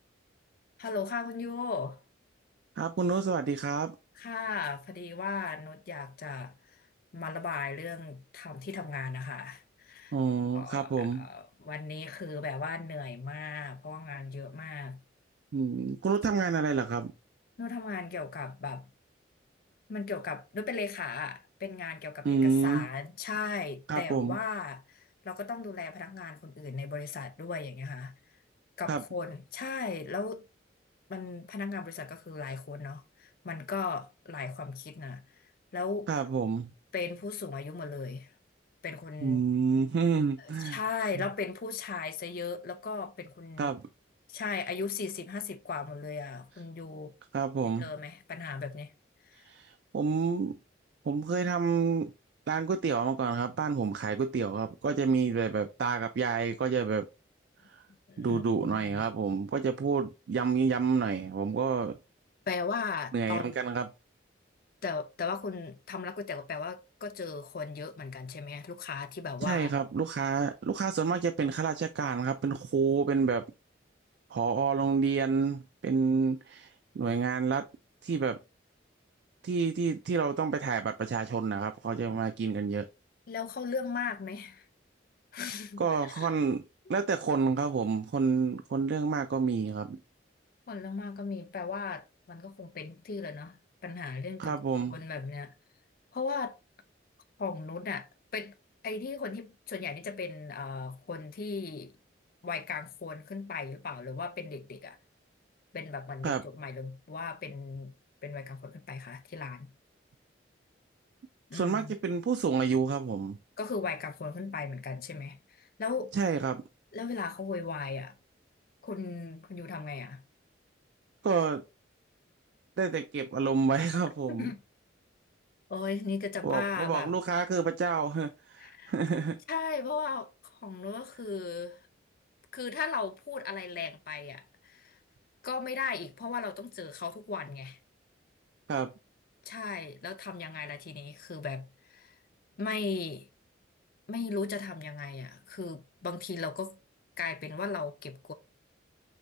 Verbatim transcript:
ฮัลโหลค่ะคุณยูครับคุณนุชสวัสดีครับค่ะพอดีว่านุชอยากจะมาระบายเรื่องทำที่ทำงานนะคะอ๋อเอ่อครับผมวันนี้คือแบบว่าเหนื่อยมากเพราะว่างานเยอะมากอืมคุณนุชทำงานอะไรเหรอครับนุชทำงานเกี่ยวกับแบบมันเกี่ยวกับนุชเป็นเลขาอะเป็นงานเกี่ยวกับอืเอกสารมใช่แต่ครับผมว่าเราก็ต้องดูแลพนักงานคนอื่นในบริษัทด้วยอย่างเงี้ยค่ะกับคครับนใช่แล้วมันพนักงานบริษัทก็คือหลายคนเนาะ มันก็หลายความคิดนะแล้วครับผมเป็นผู้สูงอายุหมดเลยเป็นคนอืม ใช่แล้วเป็นผู้ชายซะเยอะแล้วก็เป็นคนครับใช่อายุสี่สิบห้าสิบกว่าหมดเลยอ่ะคุณยูครับผมเจอไหมปัญหาแบบนี้ผมผมเคยทำร้านก๋วยเตี๋ยวมาก่อนครับบ้านผมขายก๋วยเตี๋ยวครับก็จะมีแบบแบบตากับยายก็จะแบบอืดุดุหน่อยครับผม มก็จะพูดย้ำย้ำหน่อยผมก็แปลว่าเหนื่อยตอนเหมือนกันครับ แต่แต่ว่าคุณทำร้านก๋วยเตี๋ยวแปลว่าก็เจอคนเยอะเหมือนกันใช่ไหมลูกค้าที่แบบใช่ว่าครับลูกค้าลูกค้าส่วนมากจะเป็นข้าราชการครับเป็นครูเป็นแบบผอโรงเรียนเป็นหน่วยงานรัฐที่แบบที่ที่ที่เราต้องไปถ่ายบัตรประชาชนนะครับเขาจะมากินกันเยอะแล้วเข้าเรื่องมากไหม ก็ค่อนแล้วแต่คนครับผมคนคนเรื่องมากก็มีครับคนเรื่องมากก็มีแปลว่ามันก็คงเป็นทุกที่แหละเนาะปัญหาเรื่องเกี่ยวกับครับผมคนแบบเนี้ยเพราะว่าของนุชอะเป็นไอ้ที่คนที่ส่วนใหญ่นี่จะเป็นเอ่อคนที่วัยกลางคนขึ้นไปหรือเปล่าหรือว่าเป็นเด็กๆอะเป็นแบบเหมือนเด็กจบใหม่หรือว่าเป็นเป็นวัยกลางคนขึ้นไปคะที่ร้านอืส่วนมากจะเป็นมผู้สูงอายุครับผมก็คือวัยกลางคนขึ้นไปเหมือนกันใช่ไหมแล้วใช่ครับแล้วเวลาเขาโวยวายอะคุณคุณยูทำไงอะ ก็ได้แต่เก็บอารมณ์ไว้ครับผม โอ้ยนี่ก็จะบ้าบอกก็บแบบ อกลูกค้าคือพระเจ้า ใช่เพราะว่าของนู้นก็คือคือถ้าเราพูดอะไรแรงไปอ่ะก็ไม่ได้อีกเพราะว่าเราต้องเจอเขาทุกวันไงครับใช่แล้วทำยังไงล่ะทีนี้คือแบบไม่ไม่รู้จะทำยังไงอ่ะคือบางทีเราก็กลายเป็นว่าเราเก็บกด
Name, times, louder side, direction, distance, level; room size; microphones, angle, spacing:
voice 1, 0.8-2.0 4.2-6.5 7.1-10.2 10.5-15.0 16.3-16.4 17.6-18.9 19.9-28.1 28.8-30.4 31.1-35.2 35.7-36.1 36.9-38.3 38.8-39.4 40.4-43.7 44.3-47.1 47.8-48.9 58.1-59.0 62.5-63.5 64.8-69.7 83.3-84.6 85.3-86.3 90.7-94.6 94.9-95.5 96.1-96.6 97.4-98.5 98.8-101.9 102.4-105.0 105.7-107.9 108.2-109.7 111.5-112.0 113.6-116.1 116.9-118.2 118.8-120.2 124.3-124.6 125.7-127.1 128.6-128.9 129.5-131.8 132.5-134.9 135.4-137.8 139.5-142.1 142.6-143.3 144.1-146.8 147.2-148.3, left 5 dB, 50° left, 0.5 m, -37 dB
voice 2, 2.8-4.0 10.1-11.3 15.5-17.1 22.2-22.9 23.9-24.4 28.9-29.0 36.1-36.7 39.2-40.8 43.6-43.8 47.3-47.9 49.4-50.6 51.1-52.1 52.5-57.1 57.7-57.8 58.2-62.0 63.1-63.9 69.4-73.5 74.3-77.7 78.0-78.4 79.4-82.9 85.5-86.6 86.9-90.0 94.4-95.0 106.2-106.4 111.5-113.4 116.1-116.6 121.2-121.6 122.8-124.5 126.4-129.4 138.7-138.9, right 5 dB, 60° right, 0.3 m, -29 dB
6.3 x 2.7 x 2.5 m
head